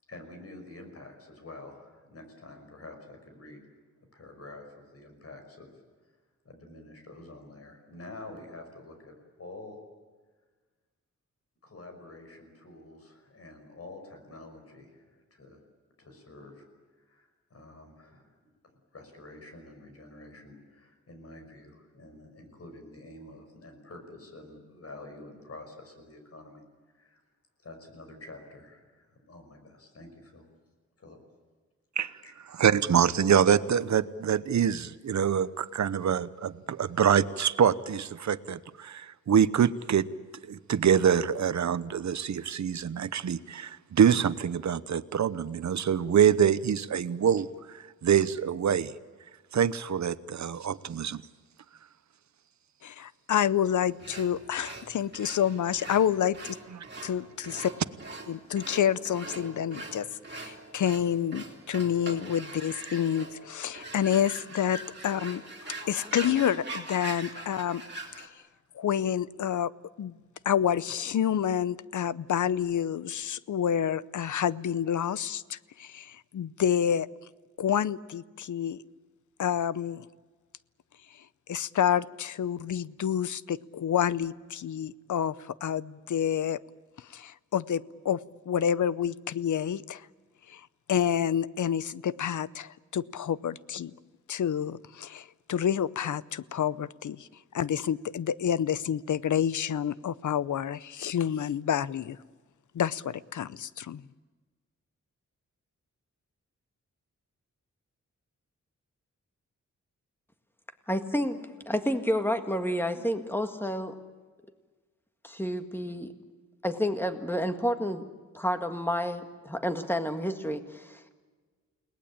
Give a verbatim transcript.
And we knew the impacts as well. Next time, perhaps I could read a paragraph of the impacts of a diminished ozone layer. Now we have to look at all collaboration tools and all technology to, to serve um, restoration and regeneration, in my view, and including the aim of and purpose and value and process of the economy. That's another chapter. All my best. Thank you, Phil. Philip. Thanks, Martin. Yeah, that that that, that is, you know, a kind of a, a, a bright spot is the fact that we could get together around the C F Cs and actually do something about that problem. You know, so where there is a will, there's a way. Thanks for that uh, optimism. I would like to thank you so much. I would like to to to say, to share something that just came to me with these things, and is that um, it's clear that um, when uh, our human uh, values were uh, had been lost, the quantity um, start to reduce the quality of uh, the of the of whatever we create, and and it's the path to poverty, to to real path to poverty, and this and disintegration of our human value. That's what it comes from. I think I think you're right, Maria. I think also to be, I think an important part of my understanding of history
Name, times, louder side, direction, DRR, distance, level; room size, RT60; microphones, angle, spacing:
voice 1, 0.1-3.7 4.0-5.7 6.4-9.8 11.6-15.6 16.0-16.6 16.9-18.3 18.9-26.6 26.9-27.2 27.6-30.5 31.0-31.2 32.2-32.3, left 2 dB, 55° left, 5 dB, 5.8 m, -48 dB
voice 2, 32.6-40.1 40.4-47.5 48.0-48.9 49.5-51.2, right 8 dB, 70° right, 14 dB, 0.9 m, -25 dB
voice 3, 52.8-56.4 57.0-57.7 58.3-60.1 60.3-67.8 68.2-68.3 68.7-69.7 70.0-70.1 70.4-77.1 77.6-78.8 79.4-80.1 81.5-86.6 87.1-88.2 88.5-90.0 90.5-90.6 90.9-93.9 94.3-97.3 97.5-102.2 102.7-104.0, left 9 dB, 90° left, 18 dB, 0.7 m, -28 dB
sound 1, 54.0-68.3, right 2 dB, 35° right, 3.5 m, -42 dB
voice 4, 110.9-113.9 115.2-116.1 116.6-118.1 118.3-121.1, equal, 5° left, 7 dB, 1.8 m, -30 dB
29.5 x 19.0 x 8.8 m, 1.4 s
wide cardioid pair, 130°, 29 cm